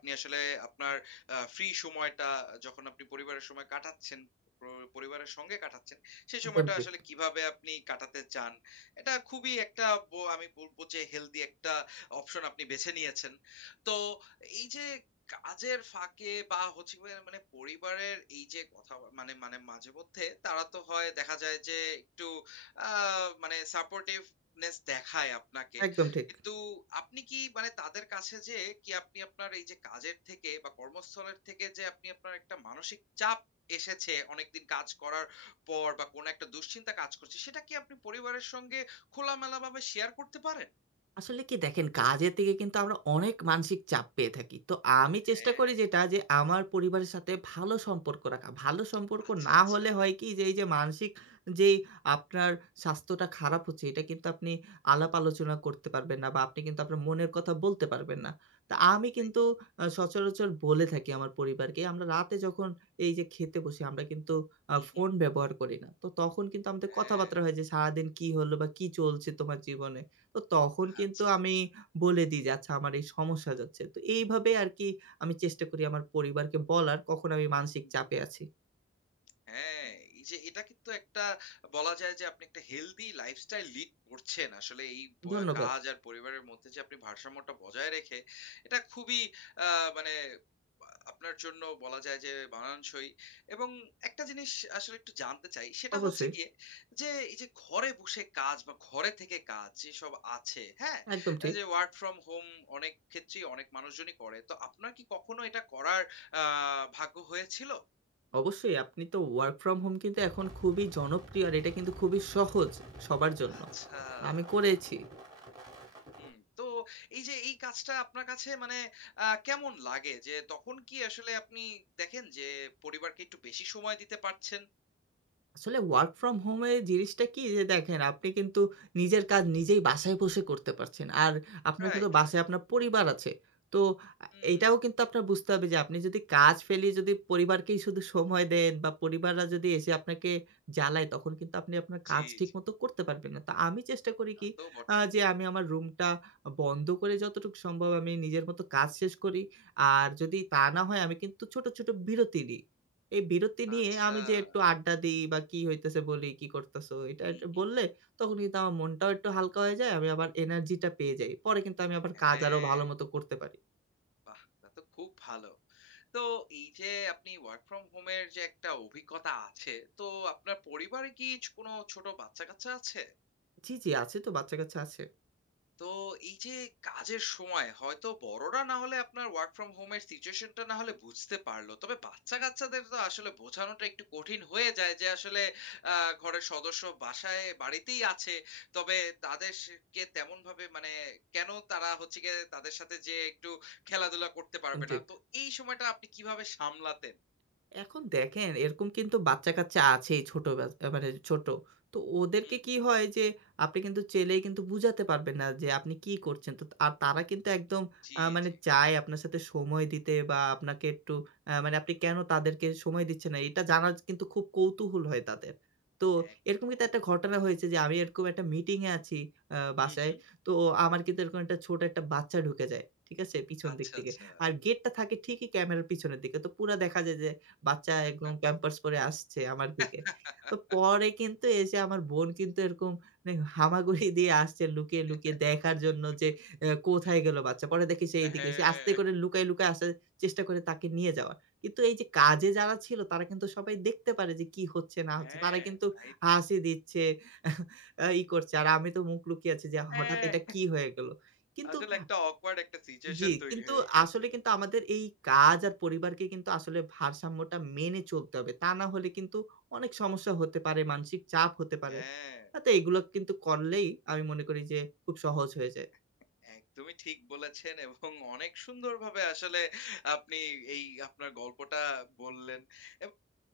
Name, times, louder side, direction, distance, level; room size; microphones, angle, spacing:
voice 1, 0.0-4.3 4.6-15.0 15.3-24.3 24.6-26.1 26.4-33.4 33.7-40.7 45.3-45.7 49.2-49.8 64.8-64.9 66.9-67.3 71.0-71.1 77.8-77.9 79.5-90.4 90.8-90.9 91.2-107.8 113.7-114.5 116.2-123.1 123.4-124.7 131.8-132.3 134.3-134.6 142.1-142.4 144.6-144.8 153.7-154.5 157.3-157.6 162.1-162.8 164.3-164.5 165.0-173.1 175.8-197.1 202.5-202.6 208.0-208.4 216.2-216.3 219.8-220.2 223.6-224.4 229.8-230.1 230.4-230.5 235.1-235.3 237.1-237.2 238.2-239.0 245.1-246.1 249.9-250.3 251.6-254.1 261.9-262.5 266.4-273.1, left 7 dB, 75° left, 0.5 m, -38 dB
voice 2, 25.8-26.3 41.2-58.3 58.7-64.4 64.7-70.0 70.5-78.3 85.2-85.7 95.9-96.3 101.1-101.5 108.3-112.7 113.0-113.7 114.2-115.0 125.6-133.3 133.7-134.1 134.4-140.4 140.7-144.5 144.9-146.2 146.4-149.5 149.8-152.6 153.1-157.9 158.2-163.2 173.6-174.9 194.7-195.0 197.7-201.6 201.9-207.9 208.2-215.5 216.0-220.1 220.5-222.8 223.2-227.3 227.6-229.7 230.7-233.0 233.2-239.9 240.2-241.3 241.6-251.1 251.6-251.8 253.1-259.4 259.7-262.0 262.6-264.9 265.2-265.9, right 5 dB, 80° right, 0.5 m, -30 dB
sound 1, 110.2-116.3, right 1 dB, 20° right, 1.1 m, -49 dB
5.5 x 3.5 x 2.2 m
head